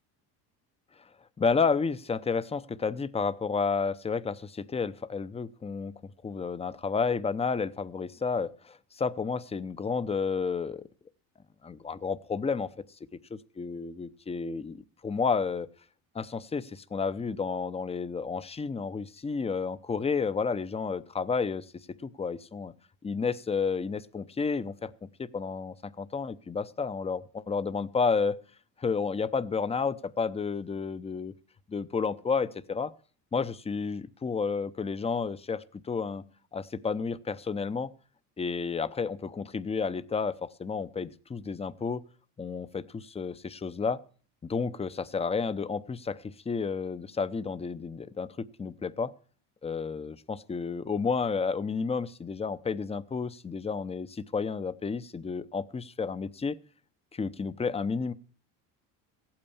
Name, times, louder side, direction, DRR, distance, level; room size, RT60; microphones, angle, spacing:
voice 1, 1.4-5.9 6.2-10.8 11.6-12.7 13.3-15.7 16.1-22.7 23.0-28.4 28.8-31.3 31.7-32.9 33.3-36.2 36.5-37.9 38.4-42.0 42.4-44.0 44.4-49.1 49.6-56.6 57.1-58.1, left 5 dB, 15° left, 14 dB, 0.7 m, -31 dB
15.5 x 8.8 x 7.1 m, 0.42 s
cardioid pair, 110°, 39 cm